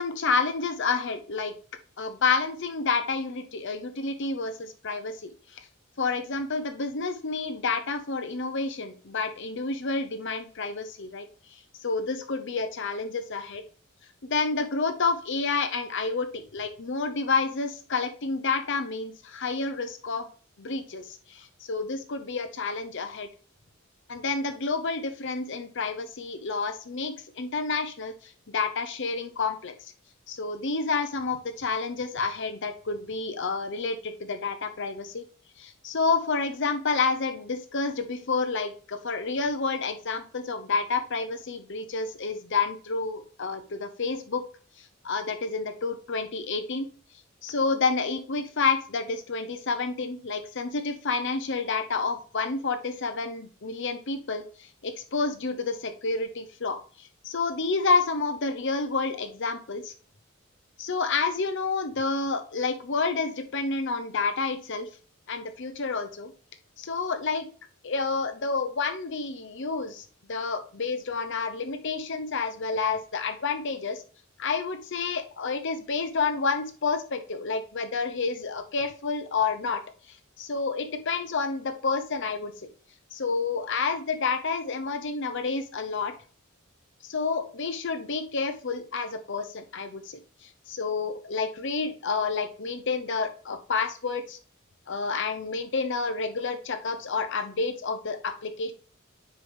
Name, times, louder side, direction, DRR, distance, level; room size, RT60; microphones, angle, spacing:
voice 1, 0.0-1.5 2.0-5.3 6.0-11.3 11.8-13.6 14.2-20.3 20.6-23.3 24.1-29.7 30.3-35.2 35.6-44.4 45.0-46.9 47.4-59.9 60.8-64.9 65.3-66.3 66.8-67.5 67.8-74.0 74.4-79.8 80.4-82.5 83.1-86.1 87.0-94.4 94.9-98.7, left 4 dB, 60° left, 8 dB, 0.8 m, -29 dB
9.9 x 4.8 x 3.4 m, 0.41 s
head